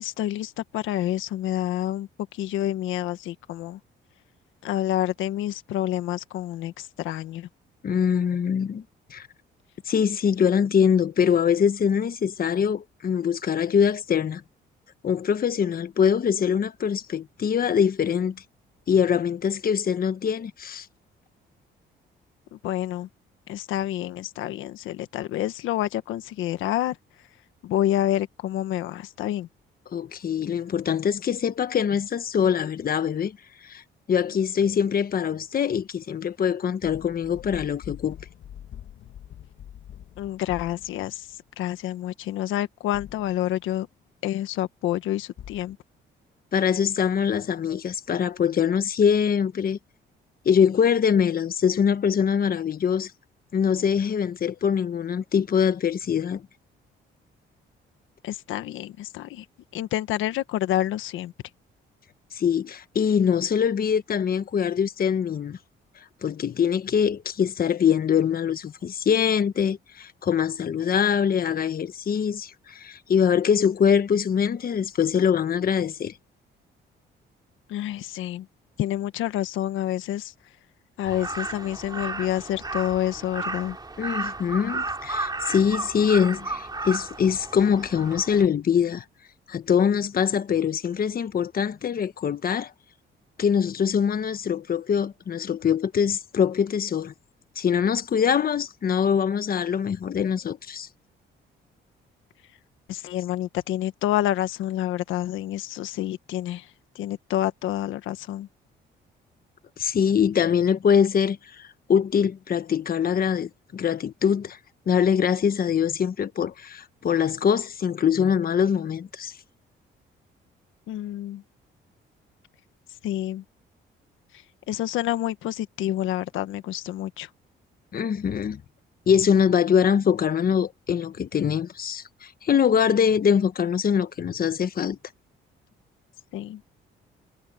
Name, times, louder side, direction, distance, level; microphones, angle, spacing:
voice 1, 0.0-3.8 4.6-7.5 22.5-23.1 23.5-27.0 27.6-29.5 40.2-43.9 44.2-45.8 58.2-59.5 59.7-61.3 77.7-78.5 78.8-80.3 81.0-83.8 102.9-108.5 120.9-121.4 123.0-123.4 124.7-127.3 136.3-136.6, left 13 dB, 90° left, 1.4 m, -28 dB
voice 2, 7.8-8.8 9.1-9.3 9.8-14.4 15.0-18.4 18.9-20.9 29.9-33.8 34.1-38.2 46.5-49.8 50.4-53.1 53.5-56.4 62.3-65.6 66.2-76.1 84.0-89.0 89.5-92.7 93.4-97.1 97.5-100.9 109.8-114.6 114.9-119.4 127.9-128.6 129.1-135.0, left 7 dB, 45° left, 1.3 m, -23 dB
sound 1, 36.8-41.5 42.9-43.8 45.4-45.7, left 10 dB, 70° left, 2.2 m, -44 dB
Crow, 81.1-88.5, right 2 dB, 20° right, 2.5 m, -33 dB
cardioid pair, 90°, 20 cm